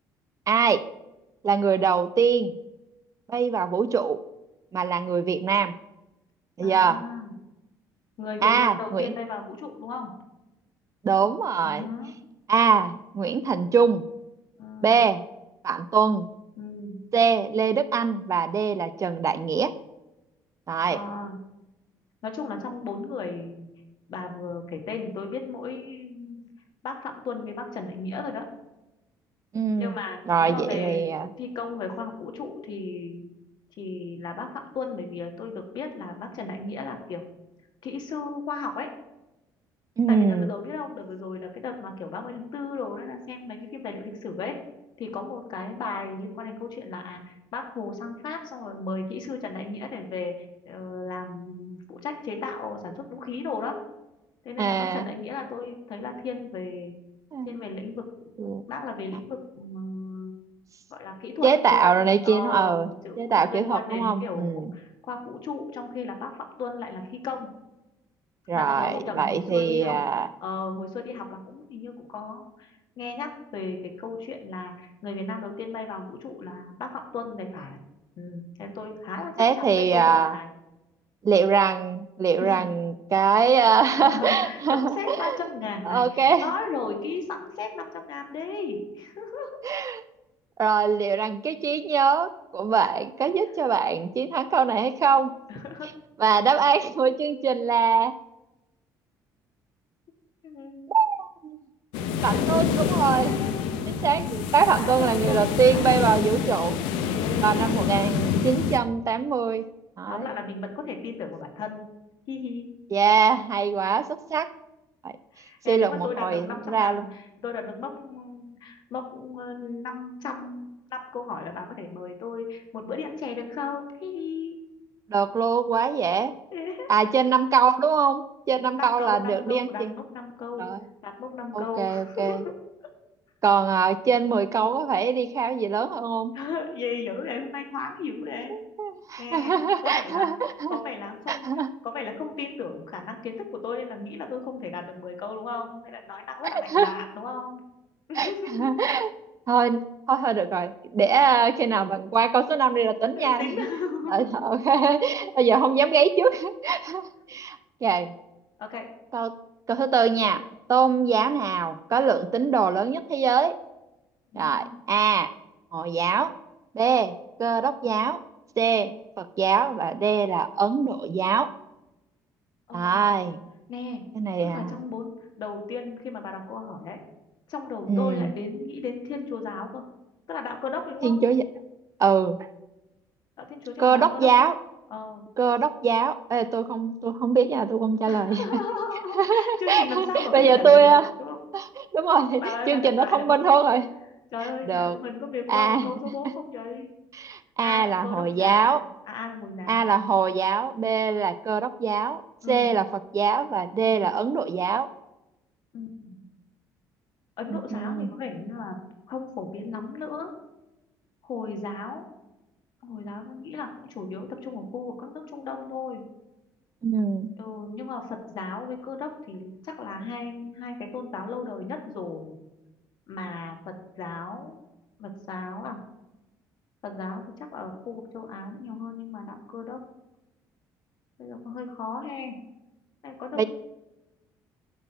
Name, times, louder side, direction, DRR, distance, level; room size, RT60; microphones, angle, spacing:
voice 1, 0.5-0.8 1.4-2.6 3.3-4.2 4.7-5.8 6.6-7.0 8.4-9.1 11.0-11.9 12.5-14.0 14.8-15.2 15.6-16.3 17.1-19.7 20.7-21.0 29.5-30.0 30.3-31.3 40.0-40.5 54.6-55.1 57.3-57.5 58.4-58.6 61.4-62.9 63.2-64.7 68.5-70.3 79.4-80.4 81.2-85.4 85.9-86.5 89.6-90.0 90.6-95.3 96.2-98.1 100.9-101.6 102.2-103.4 103.9-106.8 107.4-109.7 110.0-110.3 112.9-114.5 115.0-115.1 115.7-117.0 125.1-126.3 126.9-129.9 130.6-130.8 131.5-132.4 133.4-136.3 138.5-140.8 141.3-141.7 146.7-146.9 148.1-149.1 149.5-149.8 150.1-153.5 154.1-158.1 159.1-159.3 159.7-160.4 160.7-163.5 164.4-165.3 165.7-166.3 166.7-167.1 167.4-168.2 168.6-171.5 172.7-173.5 174.1-174.8 177.9-178.3 181.0-181.5 182.0-182.4 183.8-184.5 185.4-188.5 189.1-191.1 191.5-193.9 194.7-195.0 195.5-195.9 197.1-198.8 199.7-202.2 202.5-202.8 203.1-204.9 207.5-208.1 216.8-217.3 233.4-233.5, right 6 dB, 40° right, 13 dB, 0.7 m, -23 dB
voice 2, 6.6-7.3 8.2-10.1 11.6-12.1 14.6-15.0 16.6-17.0 20.9-21.4 22.2-23.7 24.1-26.5 26.8-28.4 29.8-33.2 33.8-37.2 37.8-38.9 40.1-44.6 45.0-53.8 54.4-56.9 57.5-58.3 58.7-60.3 60.9-61.8 62.2-66.3 66.6-67.5 68.5-70.0 70.4-72.7 73.0-77.8 78.2-80.5 82.4-82.6 83.9-89.5 90.6-90.8 95.5-95.9 100.4-100.9 103.1-103.9 104.7-106.7 107.0-107.7 110.1-111.8 112.3-112.7 115.3-124.6 126.5-126.9 128.8-130.7 131.0-132.5 132.8-132.9 136.3-138.5 139.2-139.5 139.8-147.6 148.1-148.7 153.2-154.3 158.6-158.9 164.3-164.8 172.7-173.3 173.7-174.0 174.4-177.0 177.5-179.9 180.3-181.1 183.4-184.3 184.9-185.2 188.1-191.4 192.4-193.4 194.3-196.9 197.6-198.8 199.1-199.9 202.4-202.7 203.9-204.1 205.7-206.2 207.4-208.8 209.1-210.3 211.2-212.1 212.8-216.0 217.4-222.3 223.1-224.6 225.0-225.8 226.8-227.2 227.5-229.8 231.2-232.4 233.0-233.5, left 4 dB, 65° left, 5 dB, 1.9 m, -35 dB
sound 1, 101.9-108.8, left 7 dB, 85° left, 0.7 m, -26 dB
11.5 x 4.1 x 8.0 m, 0.98 s
supercardioid pair, 80°, 8 cm